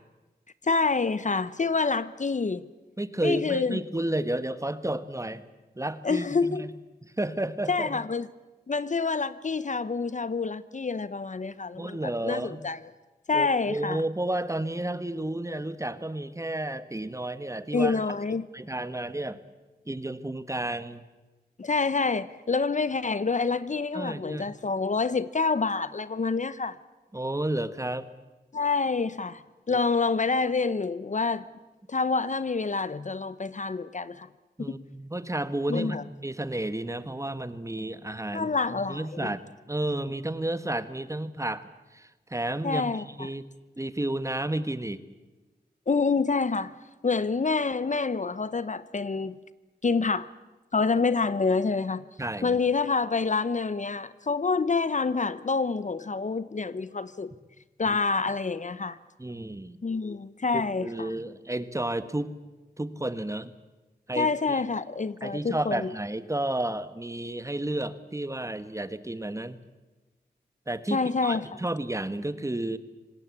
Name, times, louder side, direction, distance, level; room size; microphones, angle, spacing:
voice 1, 0.6-2.7 3.2-3.8 6.0-6.7 7.7-8.3 8.7-12.8 13.3-14.0 17.7-18.5 21.6-26.8 28.5-29.4 29.7-31.4 31.9-34.3 34.6-34.7 35.7-36.0 38.3-39.3 42.6-43.3 45.9-46.7 47.0-49.4 49.8-50.3 50.7-52.0 52.4-57.3 57.8-59.0 59.8-61.1 64.2-65.9 70.9-71.5, left 4 dB, 45° left, 0.8 m, -27 dB
voice 2, 3.0-5.4 5.8-6.7 7.2-8.0 11.7-12.6 13.3-18.0 18.5-19.4 19.9-21.0 23.9-24.5 27.1-28.1 29.7-29.8 34.6-43.5 43.8-45.0 52.2-52.6 57.9-58.0 59.2-59.8 60.5-62.3 62.8-63.5 64.1-64.6 65.2-69.6 70.7-72.8, right 1 dB, 15° right, 1.5 m, -32 dB
26.5 x 19.0 x 8.5 m
wide cardioid pair, 70°, 17 cm